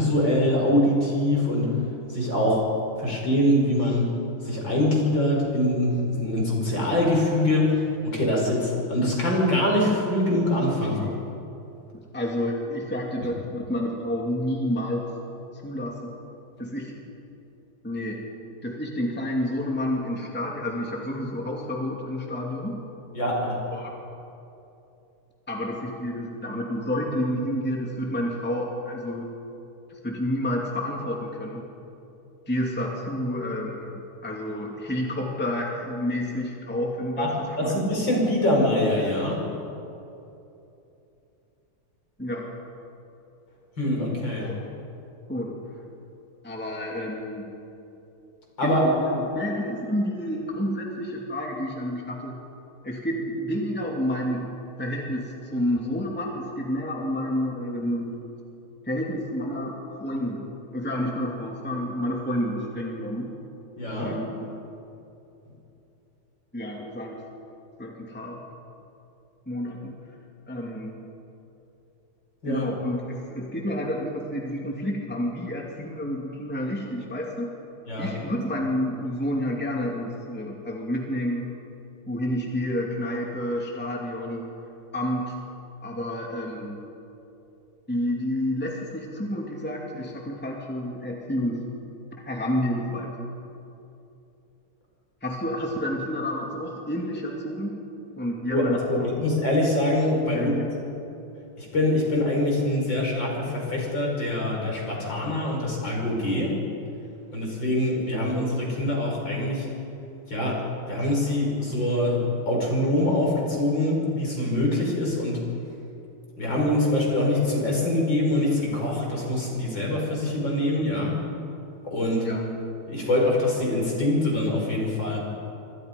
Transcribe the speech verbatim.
visuell, auditiv und sich auch verstehen, wie man sich eingliedert in, in ein Sozialgefüge. Okay, das jetzt, und das kann gar nicht früh genug anfangen. Also ich sagte, das wird meine Frau niemals zulassen, dass ich, nee, dass ich den kleinen Sohnemann ins Stadion, also ich habe sowieso Hausverbot im Stadion. Ja. Aber dass ich damit einen Säugling hingehe, das wird meine Frau, also das wird die niemals beantworten können. Die ist dazu, äh, also helikoptermäßig drauf. Ach, das ist ein bisschen Biedermeier, ja. Ja. Hm, okay. Gut. Aber, ähm, aber ja, das ist die grundsätzliche Frage, die ich an mich hatte. Es geht weniger um mein Verhältnis zum Sohnemann, es geht mehr um mein ähm, Verhältnis zu meiner Freundin. Das ist ja nicht meine Frau, es war meine Freundin streng genommen. Ja. Ähm, ja, seit, seit ein paar Monaten. Ähm, ja, und es, es geht mir halt darum, dass wir diesen Konflikt haben. Wie erziehen wir unsere Kinder richtig, weißt du? Ja. Ich würde meinen Sohn ja gerne ins, also mitnehmen, wohin ich gehe, Kneipe, Stadion, Amt, aber ähm, die, die lässt es nicht zu und die sagt, ich habe eine falsche Erziehungsherangehensweise. Hast du, hast du deine Kinder damals auch ähnlich erzogen? Und ja, also, ich muss ehrlich sagen, bei Ich bin, ich bin eigentlich ein sehr starker Verfechter der, der Spartaner und des A G G. Und deswegen, wir haben unsere Kinder auch eigentlich, ja, wir haben sie so autonom aufgezogen, wie es nur möglich ist. Und wir haben ihnen zum Beispiel auch nichts zum Essen gegeben und nichts gekocht. Das mussten die selber für sich übernehmen, ja. Und ja. Ich wollte auch, dass die Instinkte dann auf jeden Fall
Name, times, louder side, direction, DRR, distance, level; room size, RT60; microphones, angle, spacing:
voice 1, 0.0-1.7 2.1-2.6 3.0-4.1 4.4-7.7 8.0-11.0 23.1-23.6 37.2-37.3 37.6-39.4 43.8-44.5 48.6-48.8 63.8-64.2 72.4-72.7 77.9-78.1 98.5-100.5 101.6-106.5 107.3-109.7 110.3-110.6 110.9-112.2 112.5-115.4 116.4-121.2 121.8-122.2 122.9-125.2, left 1 dB, 60° left, -2 dB, 6.3 m, -24 dB
voice 2, 10.8-11.2 11.9-15.1 15.5-16.1 16.6-16.9 17.8-18.2 18.6-22.8 23.7-23.9 25.5-29.3 29.9-31.7 32.5-37.8 42.2-42.5 44.4-44.6 45.3-45.6 46.4-47.5 48.6-52.3 52.8-54.5 54.8-58.2 58.9-60.5 60.7-63.3 64.0-64.6 66.5-67.2 67.8-68.4 69.5-69.9 70.5-71.0 72.5-77.6 78.0-81.5 82.1-84.5 84.9-85.3 85.8-86.8 87.9-91.6 92.2-93.3 95.2-97.8 98.2-99.3 100.3-100.7 122.1-122.4, left 1 dB, 5° left, -1 dB, 2.6 m, -29 dB
27.0 x 25.0 x 5.4 m, 2.8 s
omnidirectional pair, 2.3 m